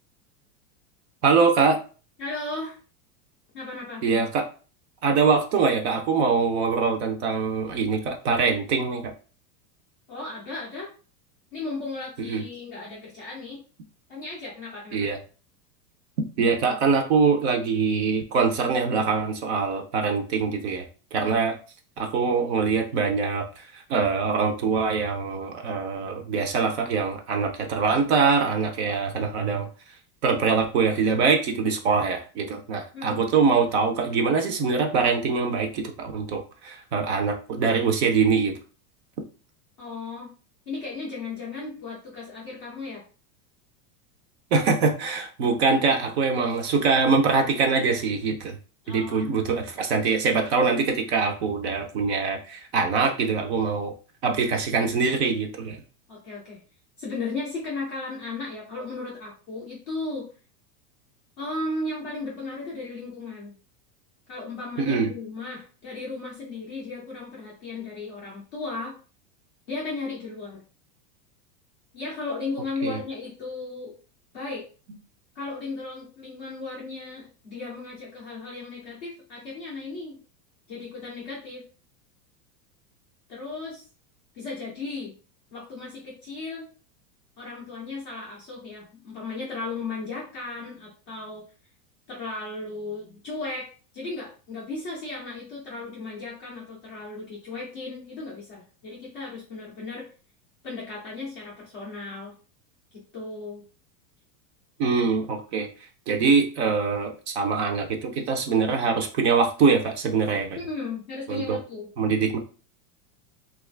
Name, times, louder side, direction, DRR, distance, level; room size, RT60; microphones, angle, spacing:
voice 1, 1.2-1.8 4.0-4.5 5.0-9.1 12.2-12.4 14.9-15.2 16.4-20.8 21.1-21.5 22.0-29.7 30.2-38.5 44.5-48.6 48.9-53.9 54.2-55.8 64.8-65.1 72.8-73.0 104.8-105.7 106.1-110.6 111.3-111.6 112.0-112.4, right 5 dB, 45° right, 4 dB, 0.5 m, -23 dB
voice 2, 2.2-2.8 3.5-4.0 10.1-10.9 11.5-13.6 14.1-15.1 21.2-21.4 32.9-33.2 39.8-40.3 40.7-43.0 48.8-49.3 56.1-56.6 57.0-60.3 61.4-63.6 64.3-69.0 69.7-70.6 71.9-73.9 74.3-74.7 75.4-80.2 80.7-81.6 83.3-83.8 84.3-85.1 85.5-86.7 87.4-91.4 92.1-93.7 93.9-100.1 100.6-102.3 102.9-103.6 110.6-111.9, left 3 dB, 25° left, -6 dB, 0.4 m, -35 dB
3.1 x 2.4 x 3.1 m, 0.37 s
supercardioid pair, 165°, 49 cm